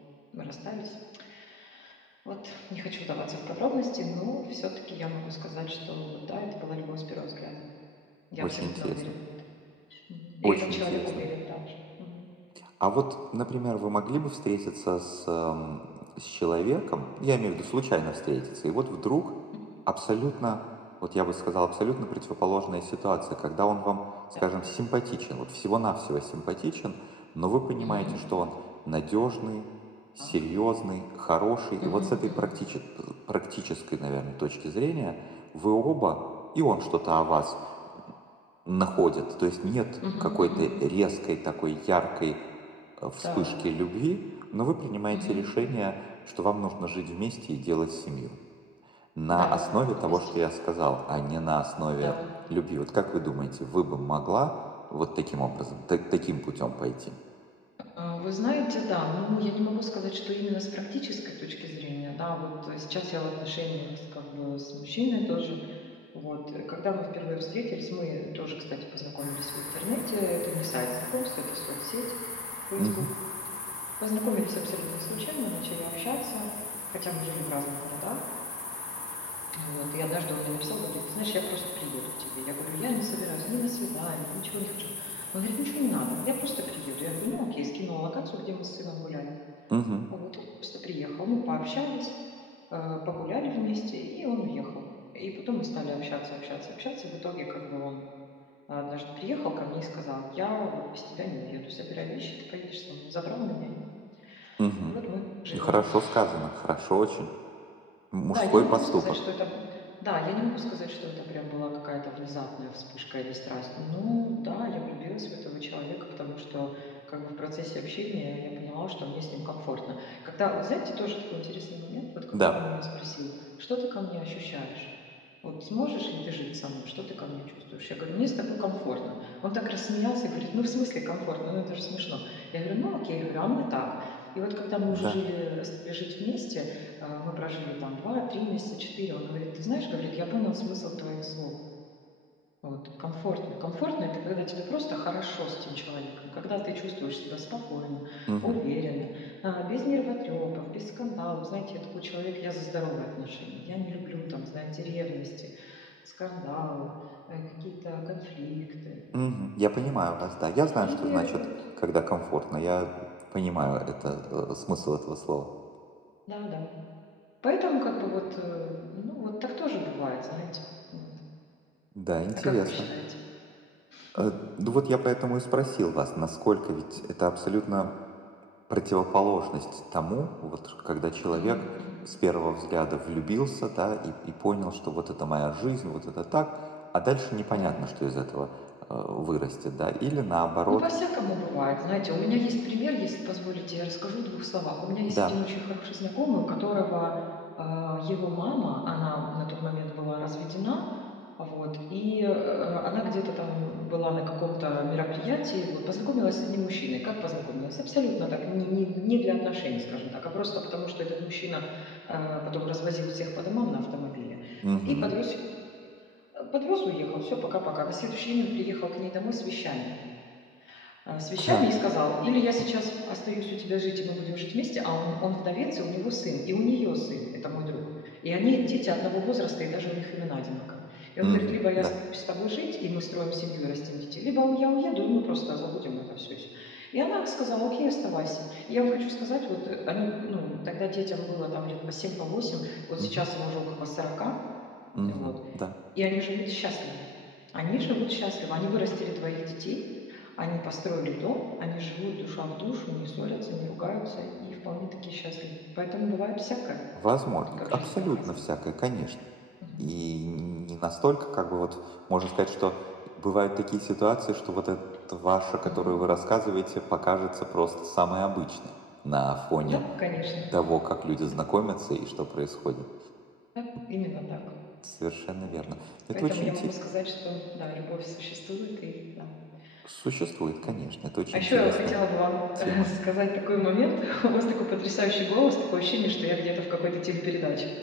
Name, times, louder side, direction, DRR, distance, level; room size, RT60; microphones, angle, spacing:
voice 1, 0.3-0.9 1.3-2.0 2.2-7.7 8.3-9.1 9.9-12.3 27.8-28.1 30.2-30.3 31.8-32.5 40.0-40.7 43.2-43.6 45.1-45.4 49.3-49.6 50.1-50.2 52.0-52.2 58.0-65.8 66.1-72.0 72.7-73.1 74.0-76.5 76.9-78.2 79.5-82.1 82.3-89.3 90.1-92.1 92.7-94.8 95.1-98.0 98.7-103.8 104.3-104.6 104.9-106.2 108.3-123.3 123.6-124.9 125.4-141.5 142.6-156.9 157.3-159.0 159.7-159.9 160.8-161.5 164.0-164.1 166.3-166.7 167.4-170.5 170.9-171.1 172.4-173.2 173.9-174.3 181.3-182.0 187.5-187.8 190.8-197.2 197.6-201.0 201.4-215.3 216.3-219.9 220.6-244.4 245.0-245.4 246.0-247.0 247.5-249.8 250.1-256.8 257.3-257.8 258.1-258.5 259.6-259.9 265.6-265.9 269.6-270.5 271.2-271.3 273.9-274.4 275.4-275.6 276.1-279.9 280.6-280.8 281.3-287.6, left 3 dB, 65° left, 0 dB, 1.7 m, -32 dB
voice 2, 8.4-9.0 10.4-11.0 12.8-13.1 13.3-15.8 16.2-19.2 20.0-20.6 21.1-24.0 24.4-28.5 28.9-29.6 30.2-32.0 32.4-36.2 36.5-37.8 38.7-39.9 40.3-42.4 43.0-44.2 44.5-48.3 49.2-49.5 49.7-52.1 52.5-54.5 54.9-57.1 72.8-73.1 89.7-90.1 104.6-105.0 105.5-107.3 108.1-108.6 108.9-109.0 122.3-122.5 134.9-135.2 148.3-148.6 159.1-161.2 161.8-162.9 163.3-165.5 172.0-172.7 174.1-177.9 178.7-181.6 182.0-186.5 186.9-188.6 188.9-190.8 195.1-195.4 214.6-215.1 221.4-221.6 231.2-231.4 231.8-231.9 243.0-243.2 245.0-245.7 257.0-259.1 259.8-262.9 263.2-264.8 265.1-268.6 269.0-269.8 270.5-272.8 274.8-276.5 279.8-281.7 282.7-282.8, right 4 dB, 25° right, 7 dB, 0.5 m, -29 dB
sound 1, 69.2-87.3, left 3 dB, 85° left, 2.0 m, -38 dB
13.0 x 9.1 x 3.9 m, 2.4 s
cardioid pair, 90°, 20 cm